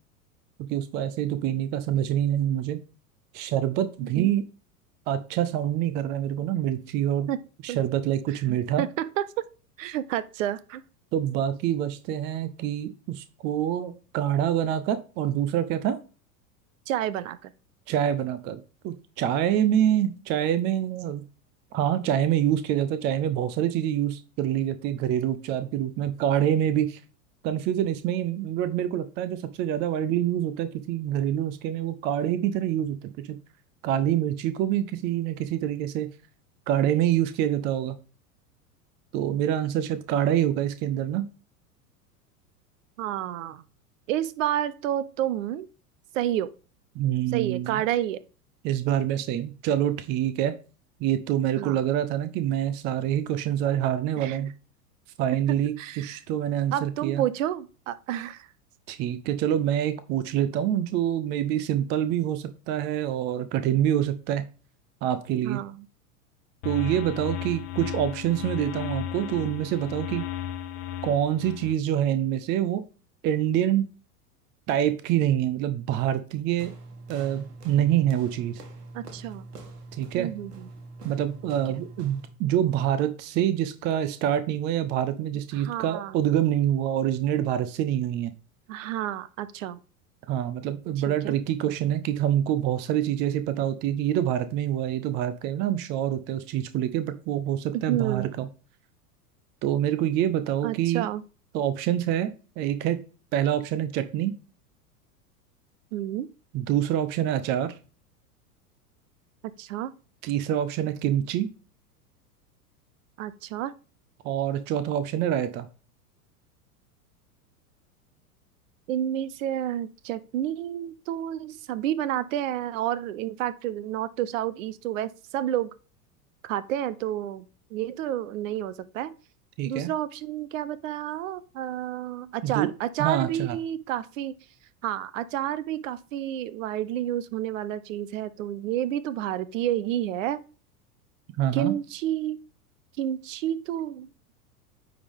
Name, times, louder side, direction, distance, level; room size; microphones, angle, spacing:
voice 1, 0.7-2.8 3.3-4.4 5.1-7.3 7.6-8.8 11.1-16.0 17.9-21.2 21.7-27.0 27.4-33.0 33.2-33.4 33.8-36.1 36.7-38.0 39.1-41.3 47.0-47.8 48.6-50.5 51.0-54.5 55.2-57.2 58.9-64.4 65.0-65.6 66.6-70.3 71.0-72.8 73.2-73.9 74.7-76.7 77.1-78.6 79.9-80.3 81.0-88.3 90.3-98.5 99.6-101.1 101.5-102.3 102.6-103.0 103.3-104.3 106.5-107.8 110.2-111.5 114.2-115.7 129.6-129.9 132.4-132.7 133.0-133.6 141.4-141.8, right 11 dB, 25° right, 0.4 m, -26 dB
voice 2, 8.8-9.1 9.8-10.8 16.9-17.5 43.0-43.6 44.1-45.7 46.1-46.5 47.3-48.2 51.6-51.8 54.2-54.4 55.8-56.2 56.7-58.5 65.4-65.8 78.9-79.5 80.2-80.7 85.5-86.2 88.7-89.8 91.1-91.4 97.7-98.3 100.6-101.2 105.9-106.3 109.6-109.9 113.2-113.7 118.9-125.7 126.4-127.5 127.7-129.1 129.6-134.3 134.8-140.4 141.5-142.4 143.0-144.1, right 12 dB, 55° right, 0.7 m, -30 dB
sound 1, 66.6-71.7, left 9 dB, 55° left, 0.9 m, -34 dB
sound 2, 76.6-82.4, right 3 dB, 80° right, 1.5 m, -44 dB
9.5 x 3.6 x 3.6 m
hypercardioid pair, 95°, 47 cm